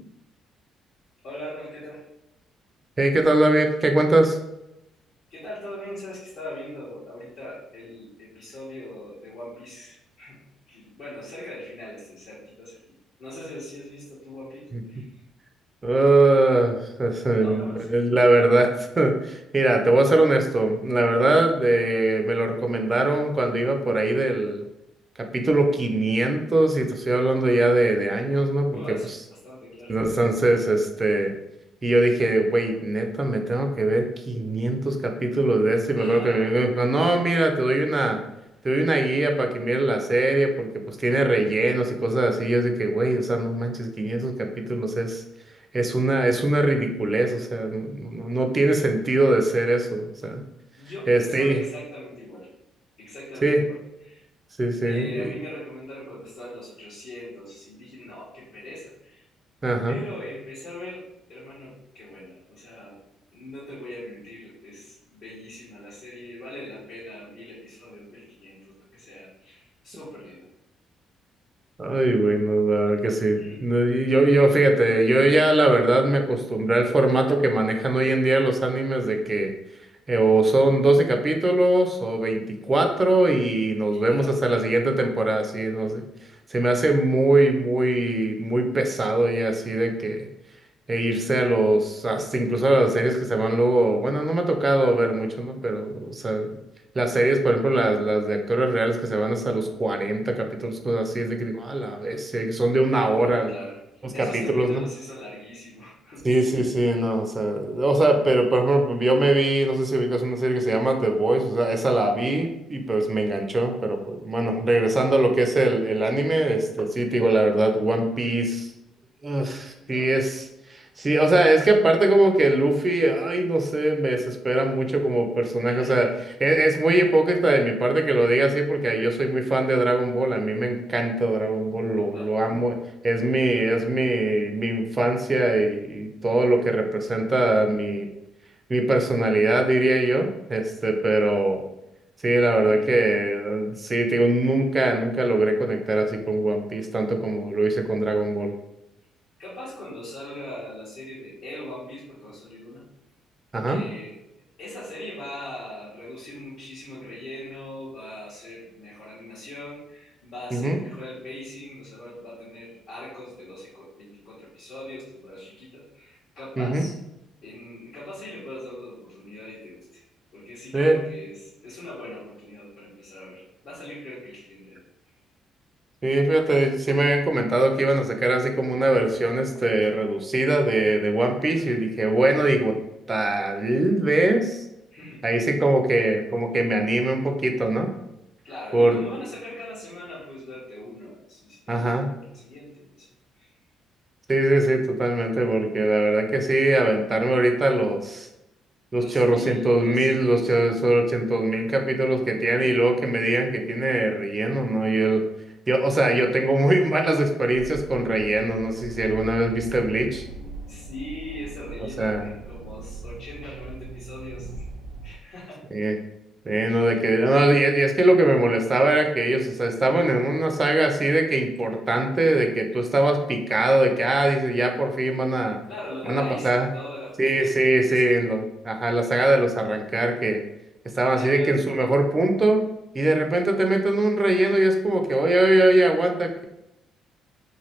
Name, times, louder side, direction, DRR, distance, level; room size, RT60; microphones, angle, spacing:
voice 1, 1.2-2.0 5.3-12.8 13.2-15.2 17.3-17.9 28.7-29.9 35.9-36.5 50.2-50.3 50.8-52.5 53.0-54.2 54.8-59.2 59.9-61.0 61.3-63.0 63.3-70.5 73.4-73.6 83.9-84.6 102.9-106.3 119.8-120.4 125.6-126.1 131.9-132.3 142.6-142.9 143.8-143.9 149.4-152.8 153.7-154.1 154.6-166.9 167.4-170.0 170.3-175.1 181.5-181.8 184.9-185.2 188.4-193.1 193.4-193.5 199.0-200.5 202.5-202.7 210.7-214.6 215.0-215.6 216.7-216.9 225.7-228.1 231.1-231.5, left 1 dB, 65° left, -10 dB, 1.3 m, -40 dB
voice 2, 3.0-4.4 14.7-14.8 15.8-24.6 25.2-28.8 29.1-29.2 29.9-31.3 31.8-38.2 38.6-45.2 45.7-50.4 51.1-51.6 53.4-53.6 54.6-55.3 59.6-60.0 71.8-79.5 80.1-86.0 86.5-90.3 90.9-96.5 96.9-103.5 104.0-104.9 106.2-118.7 119.2-120.4 120.7-132.8 133.0-138.1 138.7-141.6 142.2-148.5 153.5-153.8 160.5-160.8 166.6-166.9 170.7-171.0 176.0-182.8 183.1-184.6 185.2-187.9 188.7-189.0 191.7-192.2 194.3-198.3 198.9-205.2 205.7-210.2 212.0-212.2 215.7-216.0 216.4-225.6 226.0-226.7 227.2-230.4 230.9-232.6 232.9-236.4, right 2 dB, 30° right, 4 dB, 0.5 m, -22 dB
sound 1, 207.5-215.2, right 3 dB, 85° right, 0.3 m, -39 dB
3.1 x 2.2 x 2.9 m, 0.87 s
supercardioid pair, 75°, 0 cm